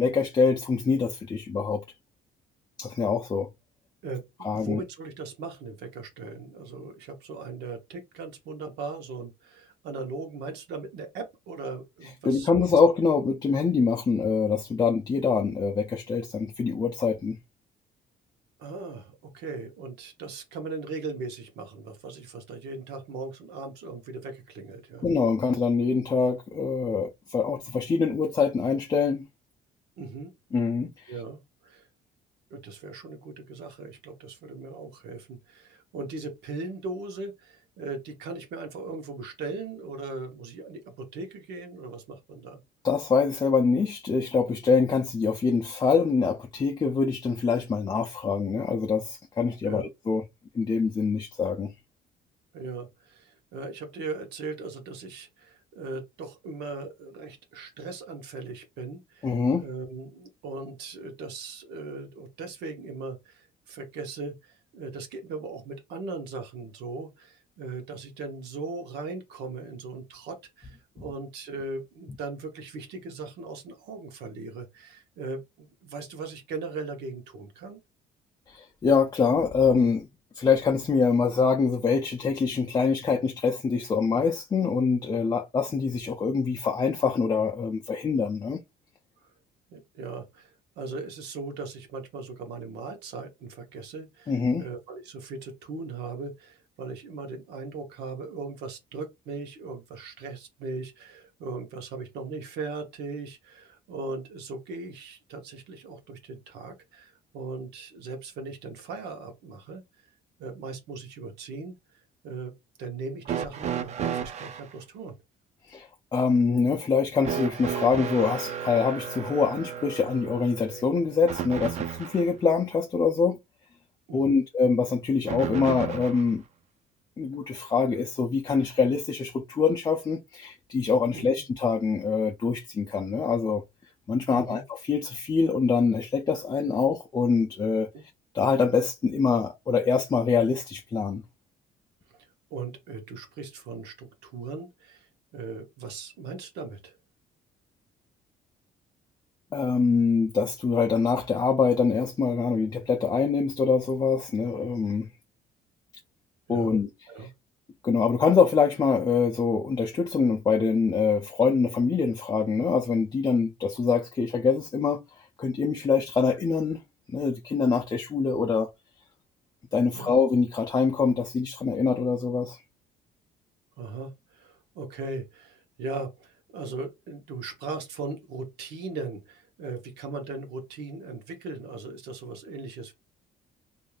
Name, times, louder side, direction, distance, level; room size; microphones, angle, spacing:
voice 1, 0.0-1.8 2.8-3.5 4.4-4.8 12.2-17.4 25.0-29.3 30.5-31.1 42.8-50.2 50.5-51.7 59.2-59.7 78.5-80.1 80.3-88.6 94.3-94.7 115.7-123.4 124.1-126.4 127.2-133.6 134.1-137.9 138.3-141.2 149.5-155.1 156.5-157.3 157.8-166.8 167.1-168.7 169.7-172.6, left 5 dB, 25° left, 0.4 m, -24 dB
voice 2, 4.0-12.5 18.6-25.1 30.0-30.3 31.1-31.9 32.5-42.6 49.6-49.9 52.5-77.8 89.7-109.8 110.4-111.8 112.2-112.5 112.8-115.1 124.1-124.4 131.1-131.4 134.3-134.6 137.9-138.0 142.2-146.9 156.5-156.8 157.1-157.3 169.9-170.2 173.8-182.9, right 3 dB, 80° right, 0.9 m, -38 dB
sound 1, 113.2-114.7 117.2-122.3 125.3-126.3 127.6-127.7 128.7-128.8, right 9 dB, 45° right, 0.4 m, -33 dB
3.1 x 2.6 x 2.3 m
cardioid pair, 110°, 17 cm